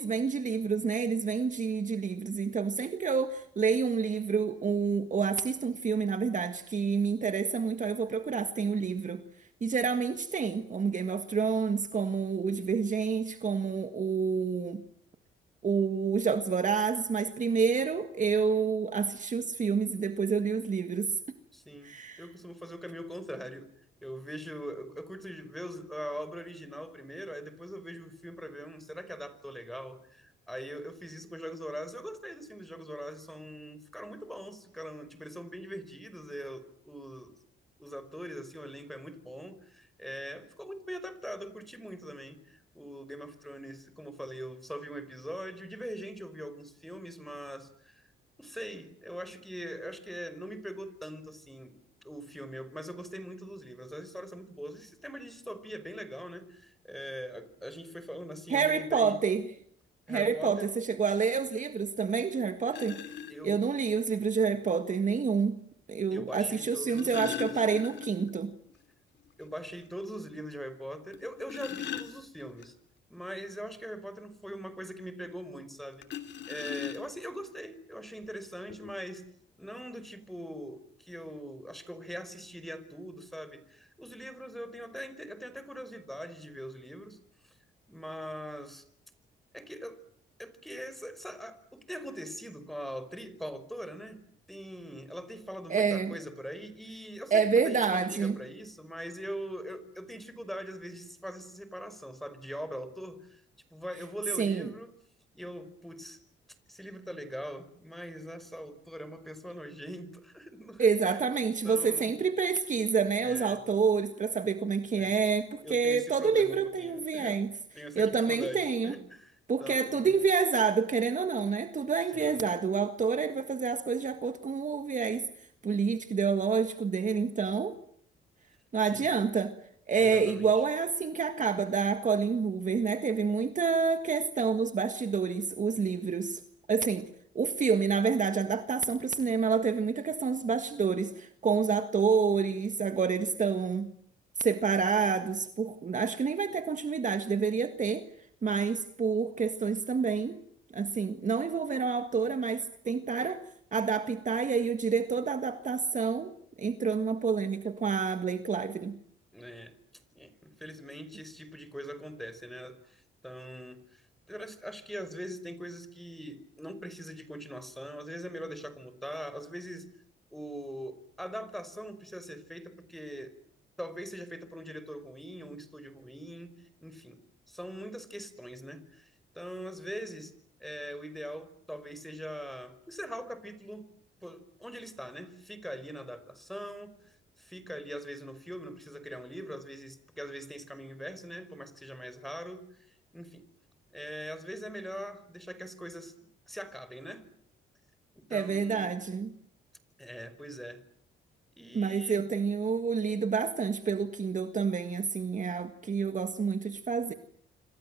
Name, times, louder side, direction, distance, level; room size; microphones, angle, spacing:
voice 1, 0.0-9.2 9.6-14.8 15.6-21.1 21.8-22.2 58.5-59.5 60.1-63.0 63.4-65.6 65.9-68.5 95.7-96.1 97.3-98.3 104.4-104.7 110.8-117.5 117.9-118.9 119.5-127.8 128.7-129.5 129.9-136.4 136.7-137.1 137.3-143.9 144.4-148.0 148.4-150.4 150.7-153.4 153.7-156.3 156.6-159.0 198.3-199.3 201.7-207.1, right 5 dB, 40° right, 1.7 m, -28 dB
voice 2, 21.5-23.7 24.0-37.3 37.8-48.0 48.4-59.2 60.1-60.7 63.3-63.6 66.1-67.6 69.4-72.7 73.1-76.1 76.5-79.2 79.6-87.2 87.4-87.6 87.9-88.8 89.5-90.0 90.4-94.2 94.5-103.4 103.7-104.9 105.3-106.2 106.7-111.2 111.6-112.1 113.2-113.6 114.9-115.2 115.6-117.4 117.7-119.3 119.6-120.1 122.1-122.5 128.8-129.1 130.0-130.5 159.3-169.9 170.3-173.4 173.8-176.5 176.8-177.2 177.5-180.3 180.6-183.9 184.2-192.6 193.1-193.4 193.9-196.1 196.5-197.3 198.1-198.9 200.0-200.8 201.6-202.3, equal, ahead, 5.1 m, -42 dB
sound 1, 62.0-62.1 62.7-63.3 64.7-64.8 66.6-68.4 68.7-68.8 69.2-69.3 69.8-69.9 71.1-72.7 76.0-77.4 78.2-78.3 78.7-78.9, left 9 dB, 60° left, 3.0 m, -39 dB
27.5 x 26.5 x 7.7 m
cardioid pair, 90°, 20 cm